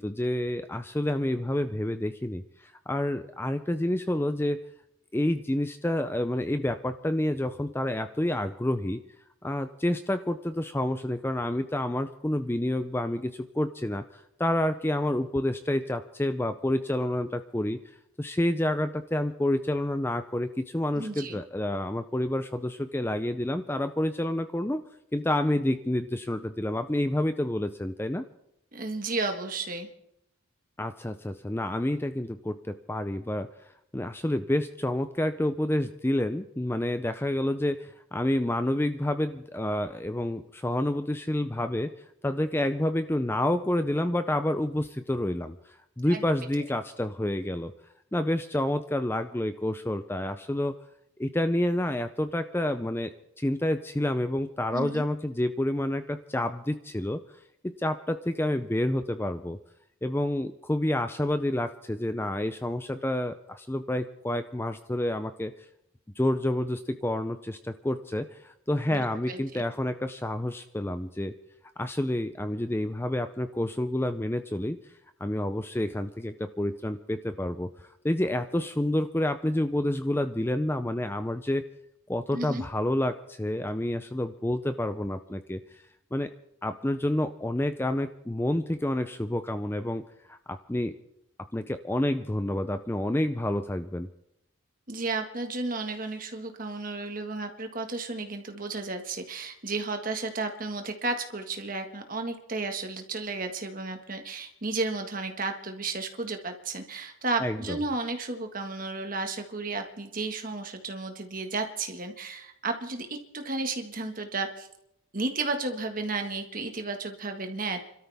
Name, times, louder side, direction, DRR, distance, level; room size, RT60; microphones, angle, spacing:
voice 1, 0.0-4.6 5.1-9.0 9.4-17.8 18.2-24.8 25.1-28.2 30.8-33.5 33.9-41.9 42.2-45.6 46.0-47.7 48.1-50.7 51.2-57.2 57.8-59.6 60.0-65.5 66.2-71.3 71.8-74.8 75.2-81.6 82.1-85.8 86.1-86.3 86.6-90.0 90.3-90.9 91.5-94.1 107.4-107.8, left 1 dB, 10° left, 9 dB, 0.5 m, -29 dB
voice 2, 21.0-21.4 28.7-29.9 46.1-46.3 54.7-55.0 68.9-69.6 82.3-82.6 94.9-114.7 115.1-117.8, right 3 dB, 40° right, 5 dB, 1.7 m, -33 dB
28.5 x 13.0 x 3.5 m, 0.79 s
head